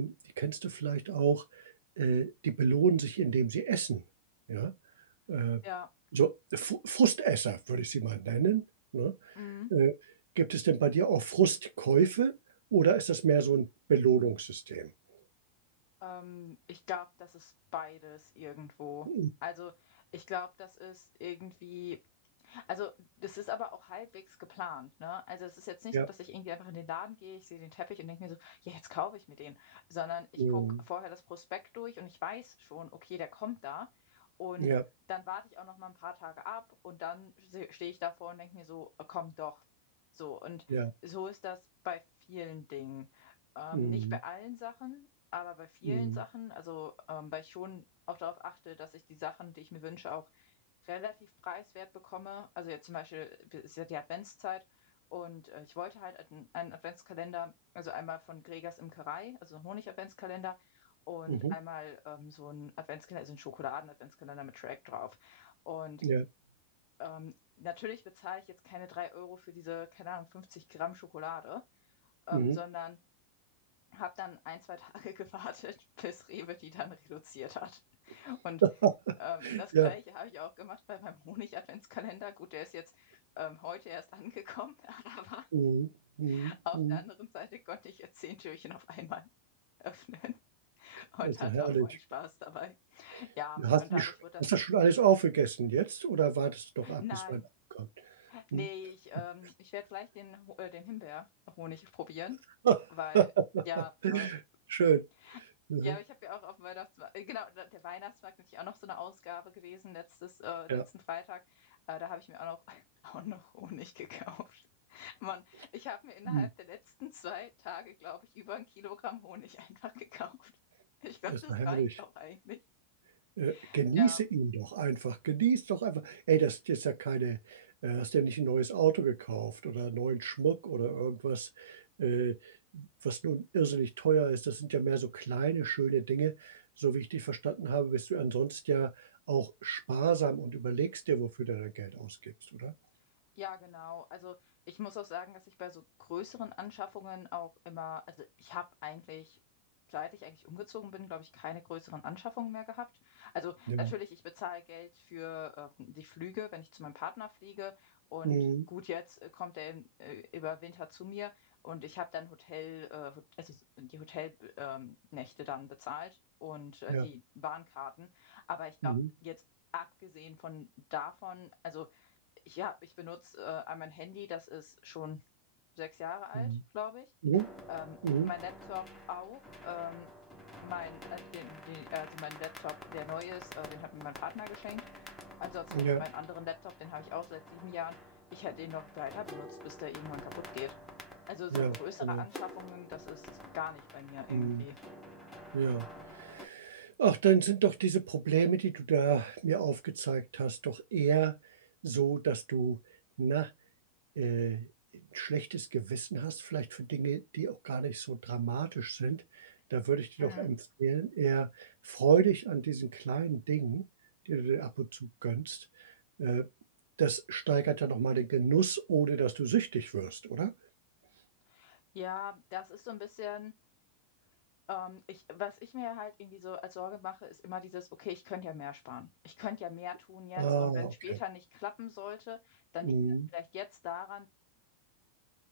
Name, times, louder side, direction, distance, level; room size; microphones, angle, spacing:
voice 1, 0.0-4.0 4.5-4.7 5.3-5.6 6.1-8.6 8.9-9.4 9.7-9.9 10.4-12.3 12.7-14.9 19.1-19.3 25.9-26.1 30.4-30.8 34.6-34.8 40.7-40.9 43.7-44.2 45.8-46.2 61.3-61.5 66.0-66.2 72.3-72.6 78.6-79.9 85.5-85.9 86.2-87.0 91.2-92.0 93.1-93.2 93.6-94.1 94.4-97.4 97.7-98.1 98.5-98.7 102.6-102.9 103.1-103.3 103.5-103.7 104.0-104.4 104.7-105.1 105.3-106.0 110.7-110.8 116.3-116.5 121.3-121.9 123.4-142.3 142.6-142.7 153.7-153.9 158.2-158.6 166.9-167.1 168.8-169.1 176.3-176.6 177.2-177.5 178.0-178.3 185.7-186.0 191.5-192.2 194.3-194.6 195.5-201.4 201.8-202.8 203.2-203.5 204.2-204.7 205.1-213.9 214.3-215.9 216.2-216.5 217.0-220.5 230.4-231.2 232.8-233.3, right 7 dB, 90° right, 0.3 m, -30 dB
voice 2, 9.4-9.7 16.0-19.1 19.4-22.0 22.4-22.9 23.2-34.7 35.1-39.6 40.1-41.6 41.8-42.0 42.3-45.1 45.3-50.5 50.8-66.0 67.0-71.6 72.3-73.0 73.9-78.6 79.2-85.5 86.3-89.3 89.8-90.4 90.8-94.0 94.3-94.4 96.8-97.5 98.3-101.3 101.6-102.4 103.0-103.3 103.7-104.3 105.3-105.4 105.8-114.6 114.9-120.5 121.0-122.6 123.5-124.2 143.4-149.4 149.9-158.4 158.7-169.0 169.2-169.4 169.7-172.1 172.5-175.2 175.8-177.1 177.7-178.0 178.2-180.1 180.6-190.7 191.3-193.3 193.5-194.8 210.2-210.5 221.5-223.5 224.7-232.9 233.3-234.3, left 11 dB, 60° left, 0.4 m, -42 dB
sound 1, 177.4-196.5, left 1 dB, 5° left, 0.7 m, -50 dB
3.1 x 2.1 x 2.9 m
hypercardioid pair, 115°, 0 cm